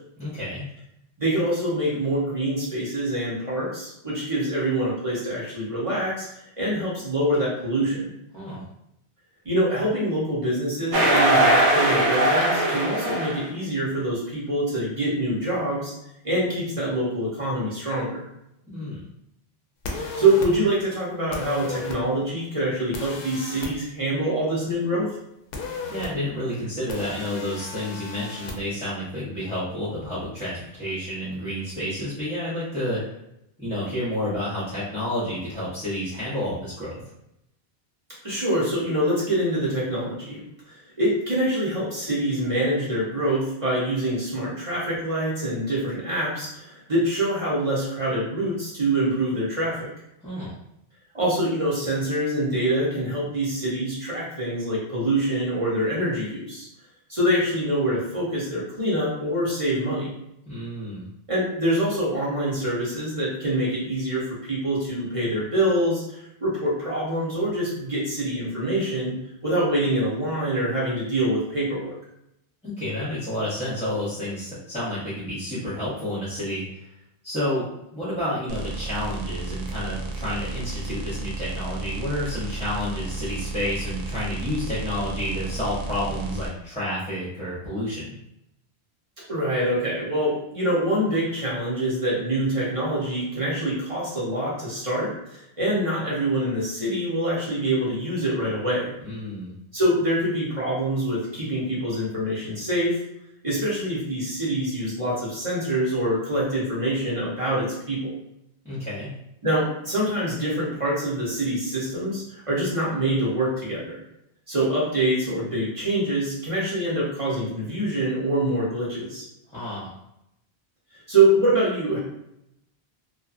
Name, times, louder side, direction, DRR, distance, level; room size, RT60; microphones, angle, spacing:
voice 1, 0.2-0.7 8.3-8.6 18.7-19.0 25.9-33.0 33.6-36.9 50.2-50.5 60.5-61.1 72.6-76.9 77.2-88.1 99.0-99.5 108.6-109.1 119.5-119.9, left 1 dB, 5° left, -10 dB, 0.7 m, -30 dB
voice 2, 1.2-8.0 9.4-15.9 16.2-18.2 19.9-25.1 38.2-49.9 51.1-56.7 57.1-60.1 61.3-71.9 89.3-98.9 99.7-103.0 103.4-108.1 109.4-114.0 114.5-119.2 120.9-122.0, right 1 dB, 35° right, -7 dB, 0.9 m, -25 dB
sound 1, 10.9-13.5, right 1 dB, 85° right, 0.9 m, -20 dB
sound 2, 19.8-20.5 21.3-22.0 22.9-23.7 25.5-26.1 26.9-28.5, left 4 dB, 65° left, 0.7 m, -34 dB
sound 3, 78.5-86.5, right 3 dB, 55° right, 0.5 m, -33 dB
2.6 x 2.3 x 2.5 m, 0.81 s
omnidirectional pair, 1.1 m